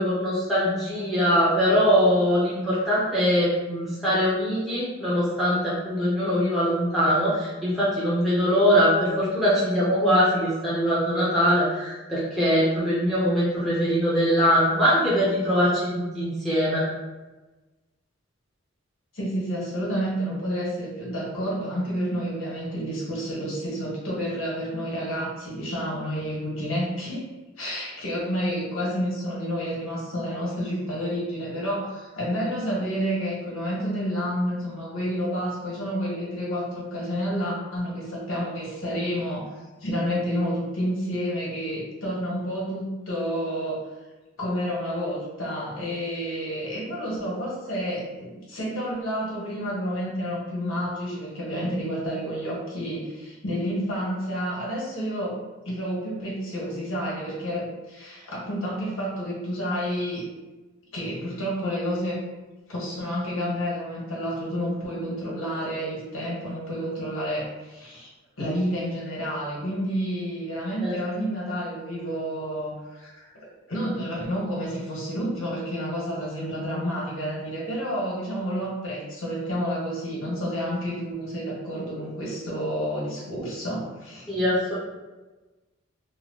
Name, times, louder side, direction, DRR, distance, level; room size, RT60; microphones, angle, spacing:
voice 1, 0.0-16.8 70.8-70.9 84.3-84.7, equal, ahead, -9 dB, 0.7 m, -22 dB
voice 2, 19.1-27.3 27.6-39.5 39.8-43.8 44.4-55.4 55.6-60.2 60.9-62.2 62.7-68.1 68.4-73.3 73.7-84.3, equal, 85° left, -5 dB, 1.4 m, -29 dB
3.1 x 2.1 x 3.9 m, 1.2 s
head